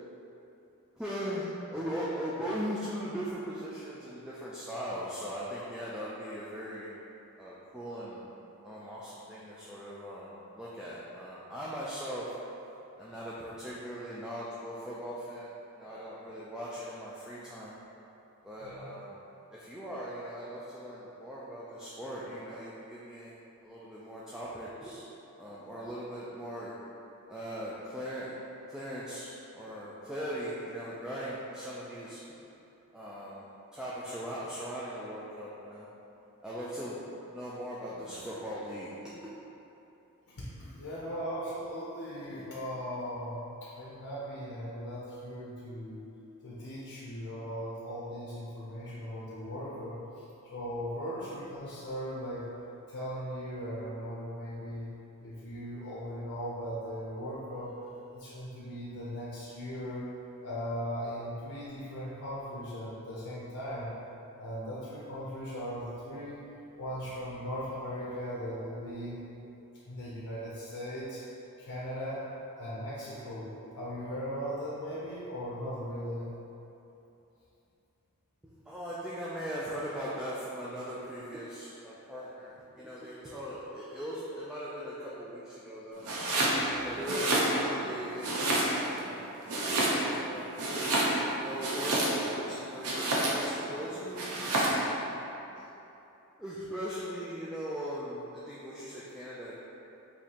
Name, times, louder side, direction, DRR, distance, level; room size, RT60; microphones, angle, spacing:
voice 1, 1.0-6.9 7.4-8.2 8.6-12.3 13.0-17.8 18.4-19.2 19.5-23.3 23.6-25.0 25.4-26.8 27.3-28.3 28.7-32.2 32.9-35.9 36.4-39.3 78.7-86.1 86.7-90.5 91.4-94.3 95.5-95.7 96.4-99.6, equal, 5° right, -8 dB, 0.3 m, -39 dB
voice 2, 40.8-46.0 46.4-50.2 50.5-52.5 52.9-54.9 55.2-57.7 58.1-60.0 60.4-63.9 64.4-66.4 66.8-69.2 69.9-71.2 71.6-72.3 72.6-73.5 73.7-76.3, equal, 90° left, -9 dB, 0.7 m, -38 dB
Domestic sounds home sounds, 86.0-86.6 87.0-87.9 88.2-89.0 89.5-90.2 90.5-92.4 92.8-93.5 94.2-94.8, right 2 dB, 85° right, 0.7 m, -29 dB
5.0 x 2.7 x 2.8 m, 2.9 s
head